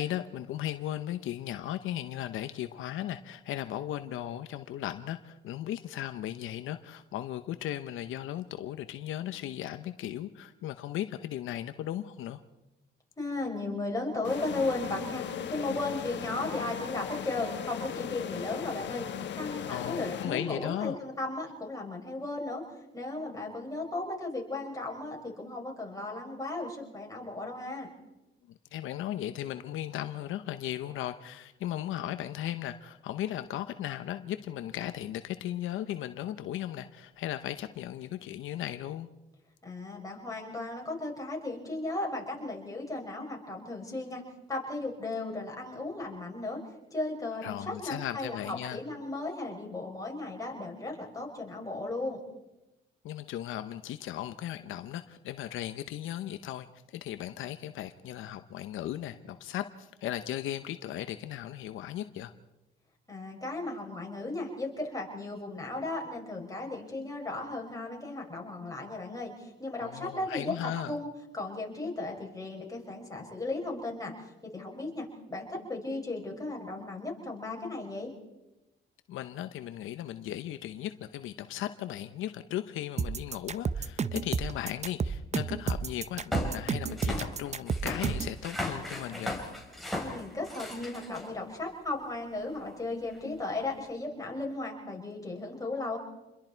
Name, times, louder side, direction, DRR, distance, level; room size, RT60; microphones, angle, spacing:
voice 1, 0.0-12.4 19.7-21.0 28.7-39.1 47.4-48.8 53.0-62.3 69.8-71.0 79.1-89.4, left 12 dB, 85° left, 10 dB, 0.9 m, -36 dB
voice 2, 13.2-19.0 19.3-22.6 22.9-27.9 39.6-44.2 44.5-46.6 46.9-52.2 63.1-71.1 71.3-74.1 74.4-78.1 90.0-96.0, left 2 dB, 15° left, -1 dB, 6.5 m, -36 dB
sound 1, 14.2-20.9, left 9 dB, 65° left, 1.4 m, -38 dB
sound 2, 83.0-88.4, right 5 dB, 35° right, 0.8 m, -31 dB
sound 3, 86.3-91.6 92.4-92.5 93.1-93.2, left 1 dB, ahead, 4.9 m, -37 dB
28.0 x 22.0 x 4.6 m, 0.99 s
cardioid pair, 90°, 20 cm